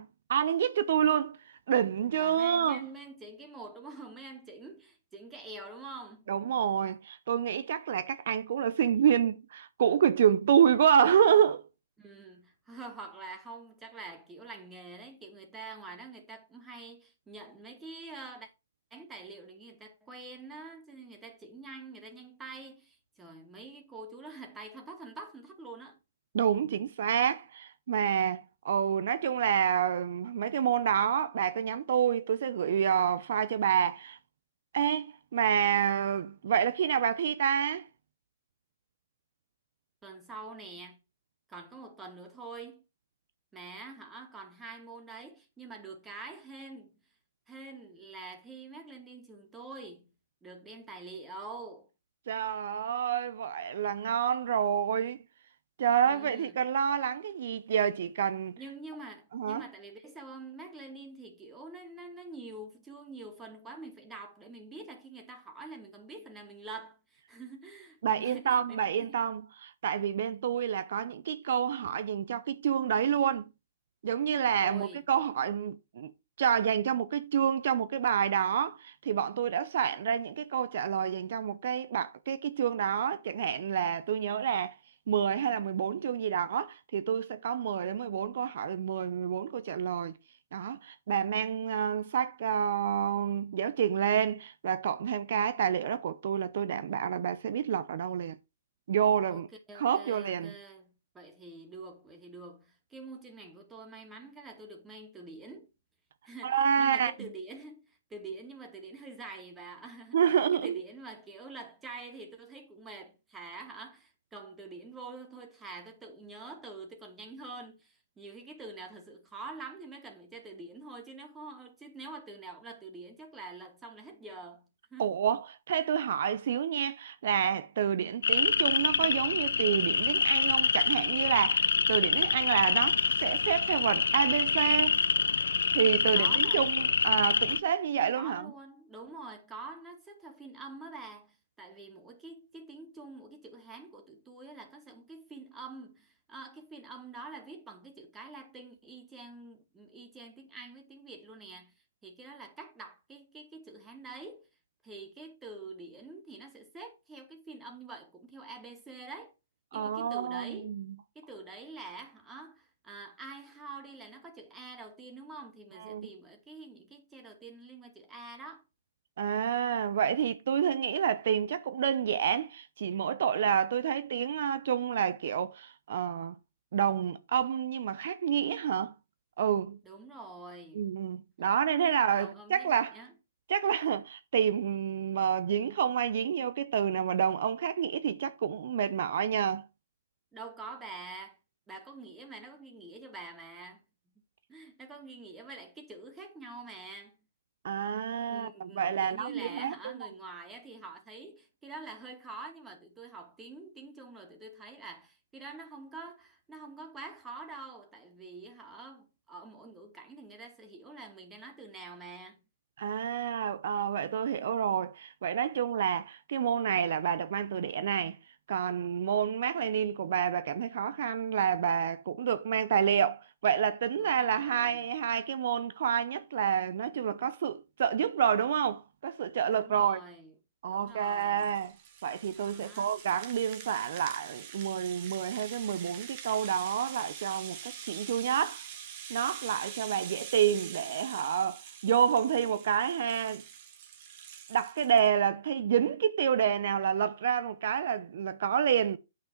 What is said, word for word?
Ai đánh giết cho tôi luôn. Đỉnh chưa? Mấy em, mấy, em, mấy em chỉnh cái một đúng không? Mấy em chỉnh chỉnh cái èo đúng không? Đúng rồi. Tôi nghĩ chắc là các anh cũng là sinh viên cũ của trường tôi quá à. Ừ. Hoặc là không, chắc là kiểu lành nghề đấy, kiểu người ta ngoài đó người ta cũng hay nhận mấy cái đánh tài liệu để người ta quen á, cho nên người ta chỉnh nhanh, người ta nhanh tay. Trời, mấy cái cô chú đó là tay thon thắt thon thắt thon thắt luôn á. Đúng, chính xác. Mà ừ, nói chung là mấy cái môn đó bà cứ nhắm tôi tôi sẽ gửi uh, file cho bà. Ê, mà vậy là khi nào bà thi ta? Tuần sau nè, còn có một tuần nữa thôi mà hả, còn hai môn đấy. Nhưng mà được cái hên hên là thi Mác Lênin trường tôi được đem tài liệu. Trời ơi, vậy là ngon rồi. Trời ơi, vậy thì Ừ. cần lo lắng cái gì, giờ chỉ cần nhưng nhưng mà nhưng hả? mà tại vì biết sao không, Mác Lênin thì kiểu nó nó nó nhiều chương nhiều phần quá, mình phải đọc để mình biết, là khi người ta hỏi là mình còn biết phần nào mình lật. Bà mình yên tâm, bà yên mình tâm. Tại vì bên tôi là có những cái câu hỏi dành cho cái chương đấy luôn. Giống như là một cái Ôi, câu hỏi cho dành cho một cái chương, cho một cái bài đó, thì bọn tôi đã soạn ra những cái câu trả lời dành cho một cái bạn cái cái chương đó. Chẳng hạn là tôi nhớ là mười hay là mười bốn chương gì đó, thì tôi sẽ có mười đến mười bốn câu hỏi, mười mười bốn câu trả lời. Đó, bà mang ờ, sách ờ, giáo trình lên và cộng thêm cái tài liệu đó của tôi là tôi đảm bảo là bà sẽ biết lọt ở đâu liền. Vô là ok ok khớp vô ok, liền. vậy thì được, vậy thì được. Cái môn chuyên ngành của tôi may mắn cái là tôi được mang từ điển. Nhưng mà À, cái từ điển từ điển nhưng mà từ điển hơi dày, và cái từ điển mà kiểu lật chay thì tôi thấy cũng mệt. Thà hả, cầm từ điển vô thôi, thà tôi tự nhớ từ tôi còn nhanh hơn. Nhiều khi cái từ nào thật sự khó lắm thì mới cần phải tra từ điển thôi, chứ nếu khó, chứ nếu mà từ nào cũng là từ điển chắc là lật xong là hết giờ. ủa, thế tôi hỏi xíu nha, là từ điển tiếng Trung nó có giống như từ điển tiếng Anh không? Chẳng hạn như là từ điển tiếng Anh là nó sẽ xếp theo vần a bê xê, thì từ điển Có tiếng Trung mà, à, cũng xếp như vậy luôn có hả? luôn, đúng rồi, có, nó xếp theo phiên âm á bà. Tại vì mỗi cái cái tiếng Trung, mỗi cái chữ Hán của tụi tôi á là có sẽ một cái phiên âm. Ờ, cái phiên âm đó là viết bằng cái chữ cái Latin y chang y chang tiếng Anh với tiếng Việt luôn nè. Thì cái đó là cách đọc cái cái cái chữ Hán đấy. Thì cái từ điển thì nó sẽ xếp theo cái phiên âm như vậy, cũng theo a bê xê đấy. Nhưng mà cái từ Ồ, đấy cái từ đấy là hả, à, I how đi là nó có chữ A đầu tiên đúng không, thì mình sẽ ừ. tìm ở cái những cái tre đầu tiên liên quan chữ A đó. À, vậy thì tôi thấy nghĩ là tìm chắc cũng đơn giản. Chỉ mỗi tội là tôi thấy tiếng ờ, Trung là kiểu ờ, đồng âm nhưng mà khác nghĩa hả? Ừ. Đúng Ừ, rồi, ừ. Đó nên thế là đồng âm chắc khác là nghĩa. chắc là tìm mà dính không ai dính vô cái từ nào mà đồng âm khác nghĩa thì chắc cũng mệt mỏi nhờ. Đâu có bà bà có nghĩa mà, nó có ghi nghĩa cho bà mà. Nó có ghi nghĩa với lại cái chữ khác nhau mà. Ừ, À, ừ, vậy là kiểu nó như là ghi hết hả, đúng người không? ngoài á, thì họ thấy cái đó là hơi khó, nhưng mà tụi tôi học tiếng tiếng Trung rồi tụi tôi thấy là cái đó nó không có nó không có quá khó đâu, tại vì họ ở mỗi ngữ cảnh thì người ta sẽ hiểu là mình đang nói từ nào mà. À, ờ, vậy tôi hiểu rồi. Vậy nói chung là cái môn này là bà được mang từ điển này. Còn môn Mác Lênin của bà bà cảm thấy khó khăn là bà cũng được mang tài liệu. Vậy là tính ra Đúng là hai rồi, hai cái môn khoa nhất là nói chung là có sự trợ giúp rồi đúng không? Có sự trợ lực đúng rồi. rồi, đúng Ok. rồi. Vậy thì tôi sẽ Đó. cố gắng biên soạn lại mười mười hay cái mười bốn cái câu đó lại cho một cách chỉn chu nhất. Nốt lại cho bà dễ tìm để họ vô phòng thi một cái ha, đặt cái đề là thi dính cái tiêu đề nào là lật ra một cái là là có liền.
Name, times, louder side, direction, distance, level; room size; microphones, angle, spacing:
voice 1, 0.0-1.4 1.7-2.9 6.3-11.6 26.3-34.2 34.7-37.8 52.3-55.2 55.8-58.6 59.3-59.6 68.0-73.4 74.0-76.1 76.4-84.7 85.1-90.1 90.5-98.4 98.9-99.5 99.7-100.5 106.4-107.1 110.1-110.8 125.0-135.0 135.7-138.5 159.7-160.9 165.9-166.1 169.2-176.4 176.7-178.9 179.4-179.8 180.7-183.0 183.5-189.6 197.6-199.9 212.8-218.2 218.5-230.0 230.6-231.7 232.0-238.6 239.1-243.4 244.5-249.0, right 8 dB, 65° right, 0.7 m, -28 dB
voice 2, 2.1-6.3 12.0-18.5 18.9-26.0 40.0-41.0 41.5-42.8 43.5-47.0 47.5-50.1 50.4-51.9 56.0-56.6 58.6-69.3 74.6-75.1 99.3-105.7 106.2-125.2 136.1-136.7 138.2-151.7 152.0-154.5 154.8-159.3 159.7-160.7 161.1-168.6 179.8-180.9 181.4-183.1 190.3-191.4 191.7-193.8 194.5-197.2 198.3-212.4 224.0-224.8 229.5-230.3 230.6-231.5 232.3-233.0, right 3 dB, 15° right, 2.4 m, -46 dB
sound 1, 128.2-137.6, left 5 dB, 90° left, 0.7 m, -26 dB
Rattle (instrument), 230.9-245.1, right 9 dB, 45° right, 1.8 m, -45 dB
8.9 x 5.9 x 4.5 m
hypercardioid pair, 140°, 0 cm